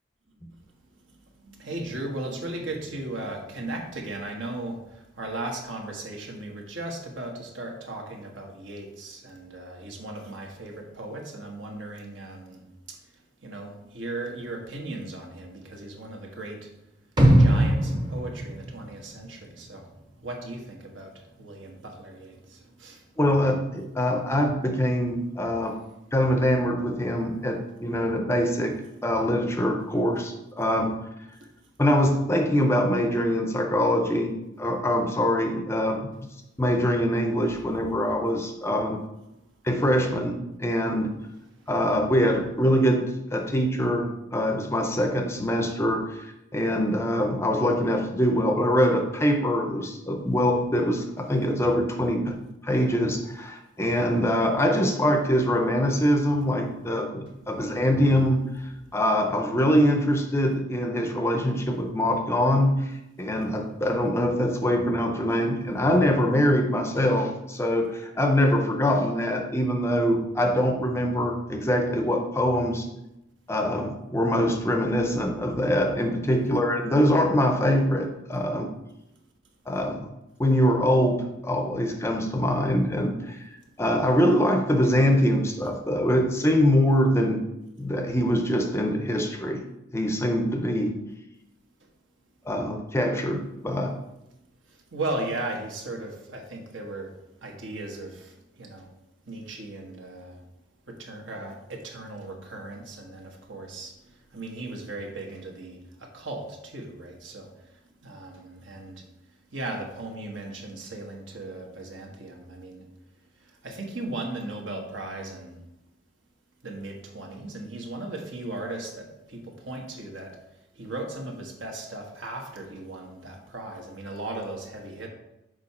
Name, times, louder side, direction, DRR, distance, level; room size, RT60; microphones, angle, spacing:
voice 1, 1.4-13.0 13.4-16.7 17.4-19.9 20.2-23.0 25.7-25.8 31.4-31.5 37.5-37.8 38.6-38.7 39.8-39.9 41.7-41.8 56.5-58.8 76.2-76.5 94.7-97.1 97.4-98.9 99.2-100.4 100.9-109.0 109.5-112.8 113.4-115.6 116.6-120.3 120.7-125.1, right 2 dB, 75° right, 1 dB, 1.3 m, -37 dB
sound 1, 17.2-19.3 19.7-19.8, right 1 dB, 20° right, 0.8 m, -21 dB
voice 2, 23.2-25.8 26.1-31.0 31.8-36.1 36.6-39.0 39.6-41.1 41.7-52.4 52.6-62.9 63.2-72.9 73.5-78.7 79.7-80.1 80.4-83.4 83.8-87.5 87.8-89.6 89.9-91.0 92.5-94.0, equal, 15° left, 4 dB, 0.5 m, -24 dB
6.4 x 4.8 x 4.2 m, 0.90 s
head